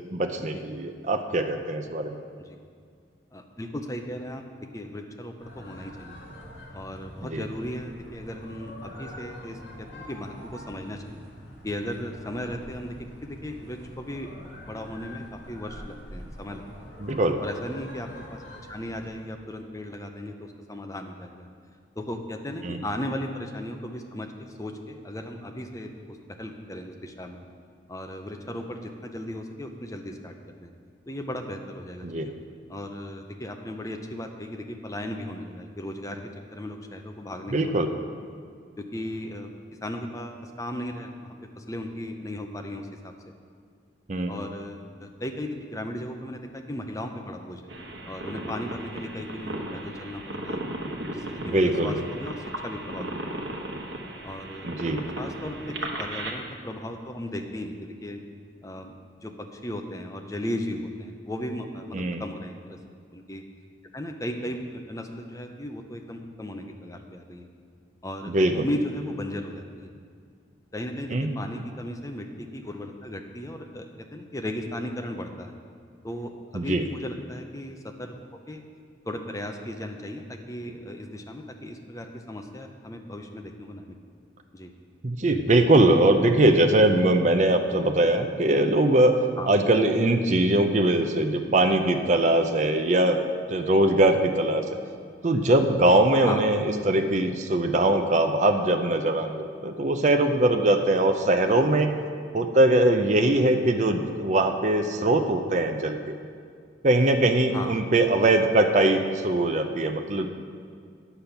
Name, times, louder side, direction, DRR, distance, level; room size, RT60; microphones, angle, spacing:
voice 1, 0.1-2.2 7.3-7.4 17.0-17.4 22.6-22.8 32.0-32.3 37.5-37.9 44.1-44.4 51.4-51.9 54.7-55.0 61.9-62.2 68.3-68.7 71.1-71.3 76.5-76.8 85.0-89.1 89.5-94.6 95.2-101.9 102.3-106.1 106.8-110.3, right 1 dB, 40° right, 5 dB, 0.6 m, -21 dB
voice 2, 3.3-4.4 4.7-6.2 6.7-11.2 11.6-13.0 13.2-16.9 17.4-21.5 22.0-27.5 27.9-30.7 31.1-32.3 32.7-36.2 36.5-38.0 38.8-39.5 39.8-43.1 44.3-47.6 48.0-50.6 51.1-53.1 54.2-58.2 58.6-62.8 63.1-63.4 63.9-67.5 68.0-69.9 70.7-75.5 76.0-78.2 78.5-78.6 79.0-84.0 84.5-84.7 89.4-89.5 96.3-96.6 101.5-101.6 107.5-107.8, left 1 dB, 15° left, 4 dB, 0.7 m, -36 dB
sound 1, 5.4-19.1, equal, 65° left, 2.3 m, -45 dB
sound 2, 47.7-56.3, right 1 dB, 75° right, 1.1 m, -36 dB
9.7 x 6.9 x 5.8 m, 2.1 s
head